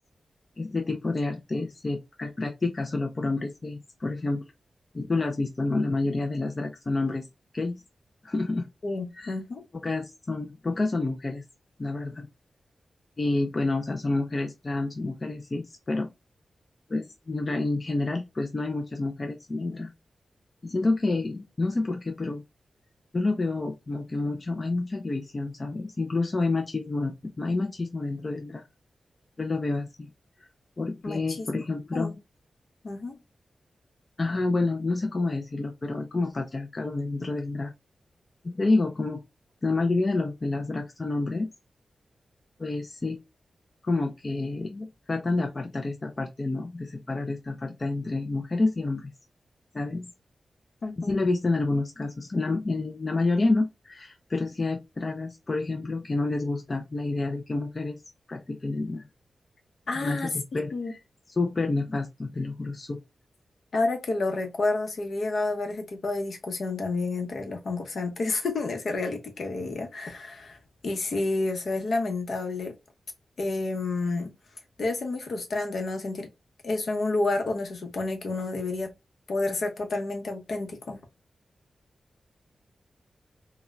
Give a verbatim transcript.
Este tipo de arte se pra practica solo por hombres gays, por ejemplo. Y tú lo has visto, ¿no? La mayoría de las drags son hombres gays. Sí, ujú. Pocas son, pocas son mujeres, la verdad. Y bueno, o sea, son mujeres trans, mujeres cis, pero pues en ra- en general, pues no hay muchas mujeres en el drag. Y siento que, no sé por qué, pero yo lo veo como que mucho, hay mucha división, ¿sabes? Incluso hay machismo, hay machismo dentro del drag. Yo lo veo así. Porque, por Machismo. ejemplo, Oh, ajá. ajá, bueno, no sé cómo decirlo, pero hay como patriarcado dentro del drag. Y te digo, como la mayoría de los de las drags son hombres, pues sí, como que tratan de apartar esta parte, ¿no? De separar esta parte entre mujeres y hombres, ¿sabes? Y sí lo he Ujú. visto en algunos casos, en la, en la mayoría no, pero sí hay dragas, por ejemplo, que no les gusta la idea de que mujeres practiquen el drag. Se me hace Ah, sí. súper, súper nefasto, te lo juro, súper. Ahora que lo recuerdo, sí, he llegado a ver ese tipo de discusión también entre los concursantes de ese reality que veía. Y sí, o sea, es lamentable. Em, Debe ser muy frustrante, ¿no? Sentir eso en un lugar donde se supone que uno debería poder ser totalmente auténtico.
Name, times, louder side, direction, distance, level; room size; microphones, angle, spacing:
voice 1, 0.6-4.5 4.9-7.3 7.5-7.8 8.2-8.7 9.1-9.3 9.8-11.4 11.8-12.3 13.2-16.1 16.9-19.9 20.6-22.4 23.1-28.6 29.4-30.1 30.8-32.1 34.2-37.7 38.4-39.2 39.6-41.5 42.6-43.2 43.8-49.1 49.7-50.1 51.0-58.0 58.3-59.1 60.0-61.0 61.4-63.0, left 3 dB, 30° left, 0.4 m, -28 dB
voice 2, 8.8-9.6 31.0-31.5 31.9-32.2 32.8-33.1 50.8-51.2 59.9-60.3 60.7-60.9 63.7-70.6 70.8-72.7 73.4-74.3 74.8-76.3 76.6-78.9 79.3-81.0, left 3 dB, 65° left, 0.8 m, -30 dB
3.9 x 2.1 x 2.2 m
wide cardioid pair, 135°, 0 cm